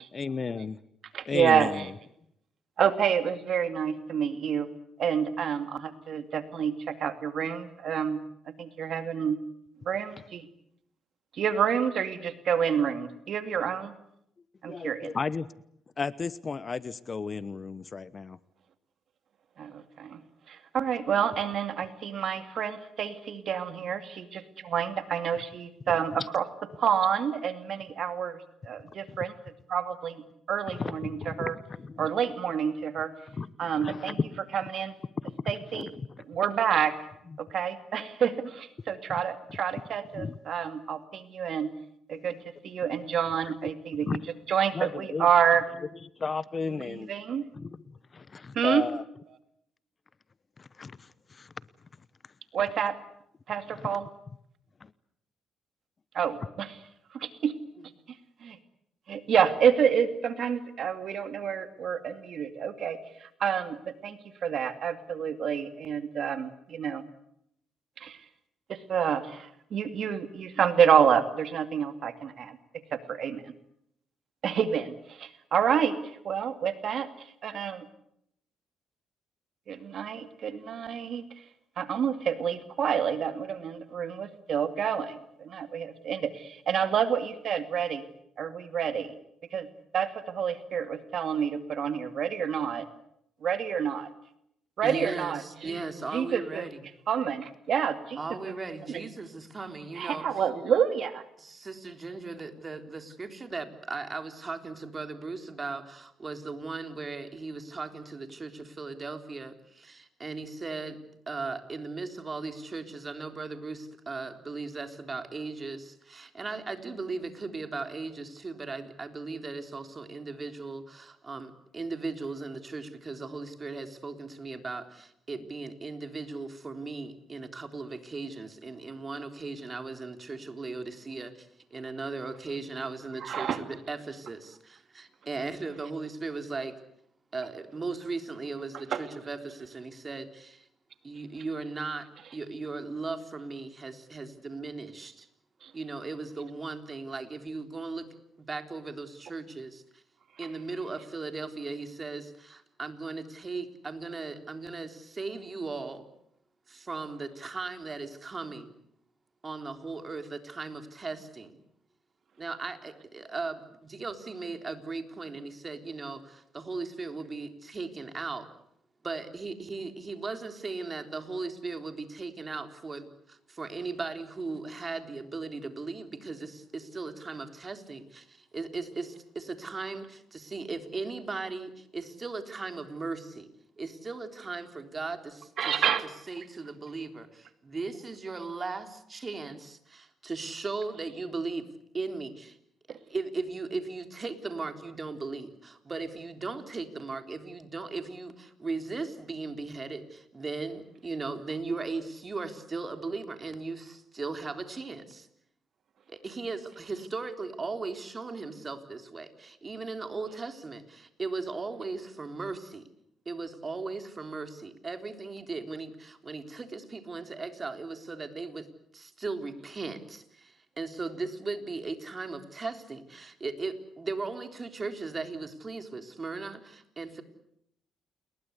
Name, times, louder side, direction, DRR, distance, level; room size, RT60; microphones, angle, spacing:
voice 1, 0.1-0.8 1.3-1.9 14.7-15.5 16.0-18.4 29.1-29.2 30.8-32.1 33.3-34.2 35.2-36.1 37.3-37.4 40.1-40.4 42.1-42.2 43.4-43.7 44.1-44.2 44.7-45.3 46.2-47.1 47.5-49.0 50.6-51.5 53.7-53.9 54.8-54.9, left 4 dB, 35° left, 17 dB, 1.0 m, -34 dB
voice 2, 1.1-1.9 2.8-4.7 5.0-8.2 8.6-9.4 9.8-10.5 11.3-13.9 14.6-15.1 19.6-20.2 20.5-26.5 26.8-29.3 29.7-30.2 30.5-31.5 32.0-33.1 33.6-34.2 34.5-34.9 35.5-35.9 36.3-36.9 37.4-41.7 42.1-44.2 44.5-45.6 46.9-47.4 48.5-48.8 52.5-53.0 53.5-54.1 56.1-56.7 57.1-57.6 58.4-58.6 59.1-67.0 68.0-68.2 68.7-72.6 72.9-73.4 74.4-75.9 76.2-77.9 79.7-81.2 81.8-88.0 88.4-89.2 89.5-89.7 89.9-92.9 93.4-94.1 94.8-95.8 96.1-96.6 97.1-98.2 98.9-99.1 100.0-101.2 133.2-133.6 138.9-139.0 145.6-145.7 185.6-186.1, right 8 dB, 65° right, 9 dB, 2.3 m, -28 dB
voice 3, 94.8-96.8 98.2-100.2 101.4-111.0 111.3-136.8 137.3-140.7 141.0-145.3 145.7-148.1 148.5-150.0 150.4-156.1 156.7-158.7 159.4-161.6 162.4-168.5 169.0-183.5 183.8-185.8 186.3-191.7 191.9-192.6 192.9-205.3 206.1-212.9 213.3-218.7 218.9-227.2, right 3 dB, 30° right, 7 dB, 3.7 m, -37 dB
29.0 x 21.5 x 8.2 m, 0.76 s
cardioid pair, 90°, 0 cm